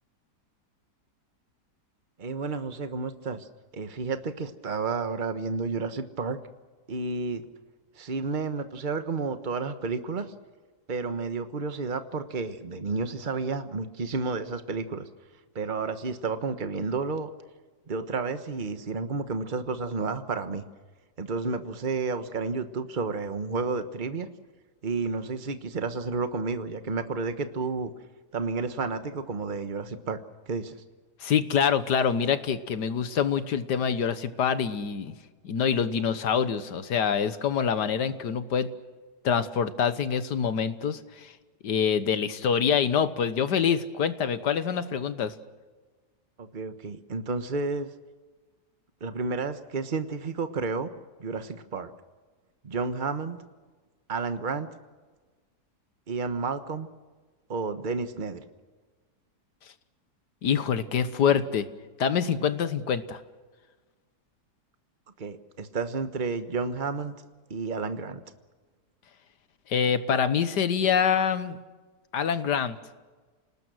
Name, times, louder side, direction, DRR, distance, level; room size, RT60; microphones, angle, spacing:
voice 1, 2.2-3.5 3.7-6.4 6.9-7.4 8.0-10.3 10.9-15.1 15.5-17.3 17.9-20.6 21.2-24.3 24.8-27.9 28.3-30.2 30.5-30.8 46.4-47.9 49.0-50.9 51.2-51.9 52.6-53.4 54.1-54.7 56.1-56.9 57.5-58.4 65.2-67.1 67.5-68.2, right 4 dB, 30° right, 9 dB, 1.3 m, -31 dB
voice 2, 31.2-35.1 35.4-38.7 39.2-41.3 41.6-45.3 60.4-61.7 62.0-63.2 69.7-71.6 72.1-72.8, left 7 dB, 85° left, 12 dB, 1.8 m, -25 dB
28.5 x 19.5 x 6.3 m, 1.3 s
omnidirectional pair, 1.8 m